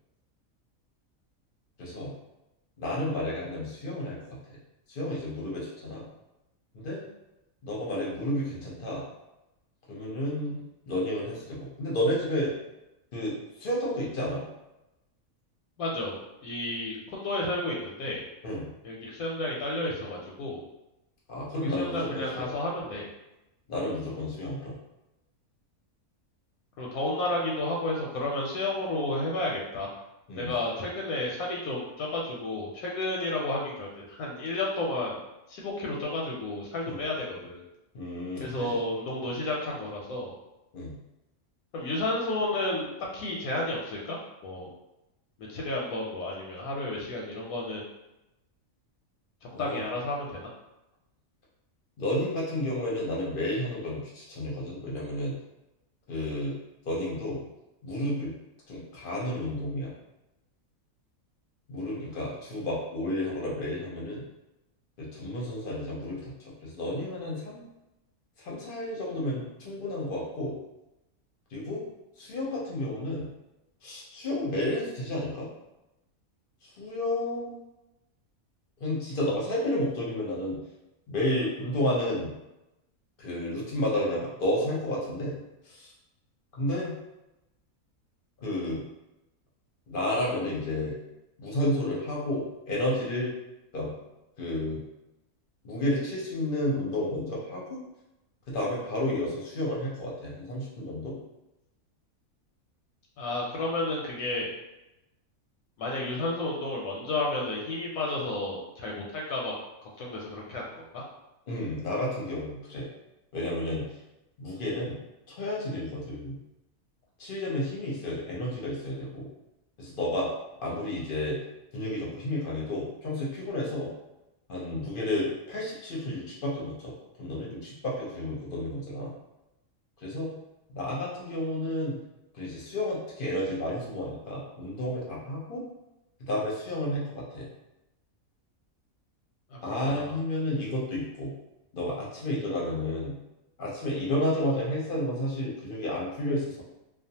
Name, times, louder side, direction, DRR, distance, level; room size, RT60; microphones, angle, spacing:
voice 1, 1.8-2.1 2.8-4.6 4.9-6.0 6.7-7.0 7.6-9.0 9.9-10.6 10.9-12.5 13.1-14.4 18.4-18.7 21.3-22.5 23.7-24.8 30.3-30.5 36.9-37.0 37.9-38.7 40.7-41.0 49.5-49.8 52.0-55.3 56.1-56.5 56.8-57.4 57.8-58.3 58.7-59.9 61.7-64.2 65.0-66.3 66.6-67.7 68.4-70.6 71.5-71.8 72.2-73.3 73.8-75.5 76.6-77.6 78.8-80.6 81.1-82.3 83.2-85.3 85.6-85.9 86.5-86.9 88.4-88.8 89.9-90.9 91.4-93.3 93.7-93.9 94.4-94.8 95.6-97.6 98.5-101.1 111.5-112.9 113.3-113.8 114.4-115.0 115.3-116.4 117.2-119.3 119.8-120.3 120.6-121.4 121.7-123.9 124.5-126.9 127.2-129.1 130.0-130.3 130.7-132.0 132.3-135.6 136.3-137.5 139.6-141.3 141.7-143.2 143.6-146.6, left 1 dB, 50° left, -5 dB, 0.7 m, -31 dB
voice 2, 15.8-16.2 16.4-18.2 18.8-20.6 21.5-23.1 26.8-29.9 30.4-35.2 35.5-37.6 38.4-40.3 41.7-42.9 43.1-44.7 45.4-47.8 49.6-50.5 103.2-104.5 105.8-109.5 110.0-111.0 139.5-140.1, left 2 dB, 90° left, -3 dB, 1.0 m, -32 dB
2.4 x 2.3 x 2.7 m, 0.94 s
omnidirectional pair, 1.5 m